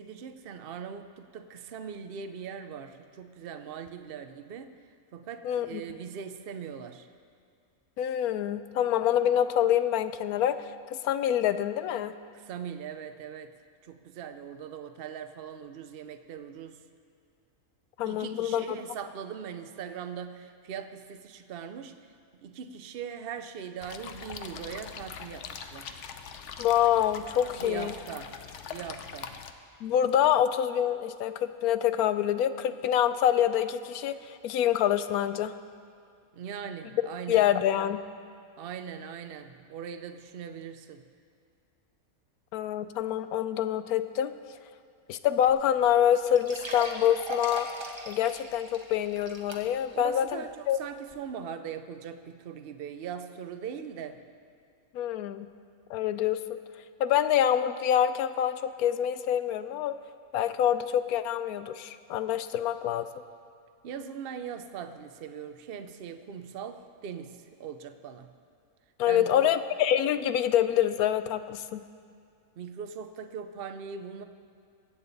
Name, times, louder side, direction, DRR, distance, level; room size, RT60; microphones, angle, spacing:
voice 1, 0.0-7.1 12.3-13.5 13.8-16.8 18.0-22.0 22.4-26.0 27.6-28.3 28.7-29.3 36.3-37.5 38.6-41.0 49.9-54.2 63.8-68.3 69.1-69.6 72.6-74.2, right 7 dB, 50° right, 9 dB, 0.7 m, -40 dB
voice 2, 5.4-5.8 8.0-10.7 11.0-12.1 18.0-18.6 26.6-27.9 29.8-35.5 37.3-38.0 42.5-44.3 45.1-47.7 48.1-50.4 50.7-50.8 54.9-55.5 55.9-56.6 57.0-60.0 60.3-63.1 69.0-71.8, left 10 dB, 85° left, 12 dB, 1.1 m, -26 dB
sound 1, 23.8-29.5, left 7 dB, 60° left, 0.9 m, -42 dB
sound 2, 45.5-45.6 45.8-45.9 46.3-49.9 50.4-50.5 51.1-51.2, right 1 dB, 20° right, 1.0 m, -39 dB
22.5 x 8.8 x 4.1 m, 2.3 s
omnidirectional pair, 1.5 m